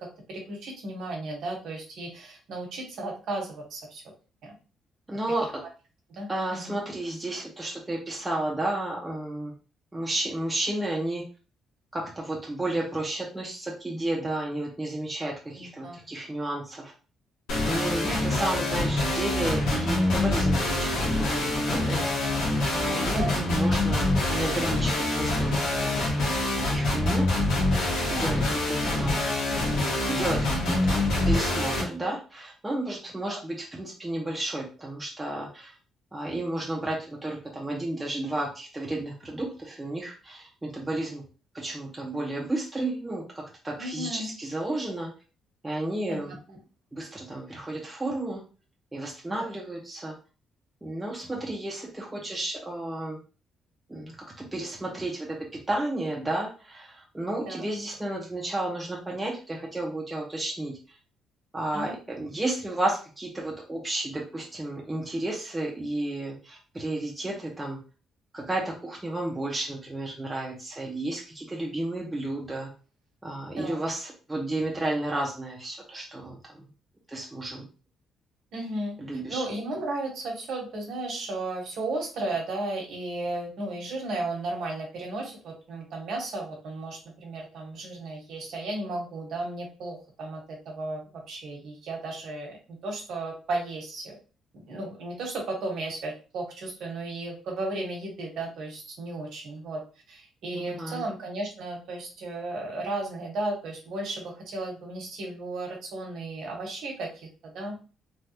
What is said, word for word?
как-то переключить внимание, да, то есть и научиться отказываться всё-таки в такие Но, моменты, да? а, смотри, здесь вот то, что ты описала, да, м, мужчи мужчины, они как-то вот более проще относятся к еде, да, они вот не замечают каких-то вот Да. таких нюансов. И на самом, знаешь, деле и говорить не хочется поэтому можно не ограничивать просто вот таких минут, делать какой-то делать какой-то пересмотр, да. Но он может может быть, в принципе, небольшой, потому что, а, им можно убрать вот только там один, даже два каких-то вредных продуктов, и у них метаболизм почему-то более быстрый, ну, вот как-то так Мгм. физически заложено, и они Понятно. быстро там приходят в форму и восстанавливаются. Но смотри, если ты хочешь, а, м, как-то пересмотреть вот это питание, да, ну, Да. тебе здесь, наверно, для начала нужно понять, вот я хотела бы у тя уточнить, а, Мгм. э, есть ли у вас какие-то вот общие, допустим, интересы и приоритеты, там, какая-то кухня вам больше, например, нравится, или есть какие-то любимые блюда, а, или у Да. вас вот диаметрально разное всё то, что там ты с мужем Мгм. Ну, любишь? ему нравится всё, ты знаешь, э, всё острое, да, и, ну, и жирное он нормально переносит. Вот, ему там мясо, вот он может, например, там жирное есть, а я не могу, да, мне плохо там от этого вообще. И я даже не то что поесть, ну, не то что потом я себя плохо чувствую, но и г во время еды, да, то есть не очень, вот. И в Понимаю. целом, конечно, то есть, э, разные, да, то есть больше бы хотелось бы внести в его рацион и овощей каких-то, да.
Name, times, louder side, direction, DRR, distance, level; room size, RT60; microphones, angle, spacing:
voice 1, 0.3-4.0 4.4-4.5 6.1-6.8 15.6-16.0 23.0-23.4 28.2-28.6 33.3-33.4 43.8-44.3 46.1-46.2 49.3-49.5 57.4-57.6 61.7-62.0 73.6-73.8 78.5-79.0 79.3-94.2 94.5-99.8 100.1-107.8, right 2 dB, 65° right, 0 dB, 1.1 m, -34 dB
voice 2, 5.1-5.6 6.3-9.5 9.9-11.2 11.9-16.9 17.6-22.0 22.7-26.0 26.4-27.3 28.1-29.2 29.7-35.7 36.1-41.2 41.5-45.1 45.6-46.6 46.9-48.4 48.9-50.1 50.8-53.2 53.9-54.1 54.4-61.0 61.5-67.8 68.3-72.7 73.2-76.7 77.1-77.7 79.0-79.4 100.5-101.0, right 1 dB, 10° right, -2 dB, 0.6 m, -32 dB
sound 1, 17.5-31.8, left 2 dB, 85° left, 1.1 m, -25 dB
3.3 x 2.3 x 2.7 m, 0.35 s
cardioid pair, 160°, 0 cm